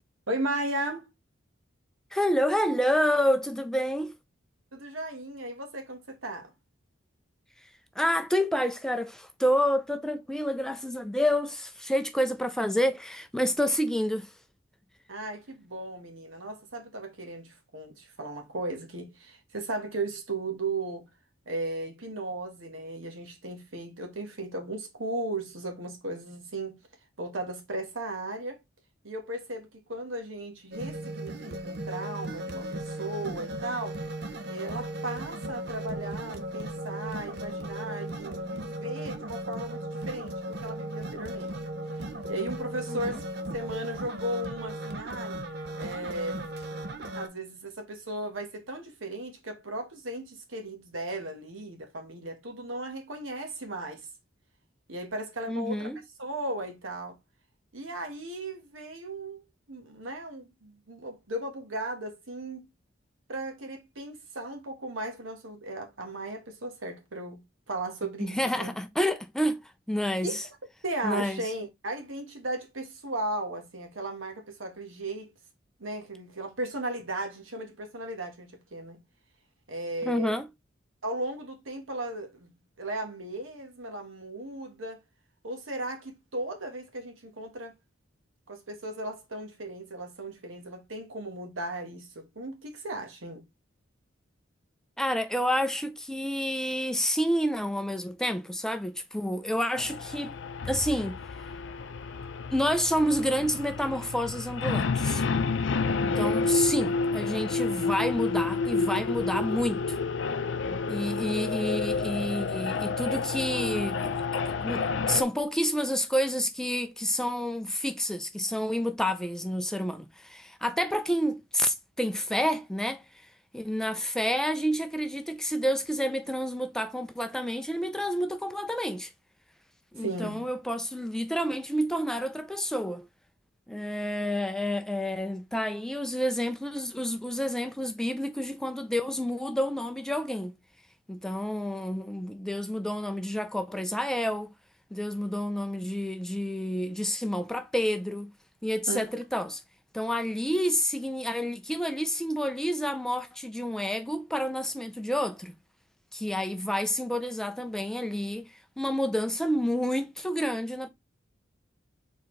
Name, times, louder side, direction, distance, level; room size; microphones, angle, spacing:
voice 1, 0.3-1.1 4.7-6.5 15.1-21.1 21.5-26.8 27.2-28.6 29.0-34.0 34.5-41.5 42.3-45.4 45.8-46.4 47.1-54.1 54.9-55.9 56.2-57.2 57.7-59.4 59.7-62.7 63.3-67.4 67.7-68.7 70.2-70.4 70.8-75.3 75.8-79.0 79.7-80.4 81.0-82.5 82.8-85.0 85.4-87.7 88.5-93.4 129.9-130.5 148.9-149.0, right 2 dB, 80° right, 1.4 m, -36 dB
voice 2, 2.1-4.1 8.0-14.3 42.9-43.2 55.5-56.0 68.2-69.6 69.9-70.5 71.0-71.4 80.0-80.5 95.0-100.4 100.6-101.2 102.5-105.2 106.0-110.0 110.7-114.1 114.6-123.0 123.5-129.1 129.9-133.0 133.7-140.5 141.1-144.5 144.9-148.3 148.6-149.6 149.9-155.5 156.1-158.5 158.8-160.9, equal, 5° left, 0.4 m, -29 dB
sound 1, 30.7-47.3, right 1 dB, 55° right, 0.7 m, -37 dB
sound 2, 99.8-115.2, left 4 dB, 65° left, 0.5 m, -30 dB
4.3 x 3.9 x 3.1 m
head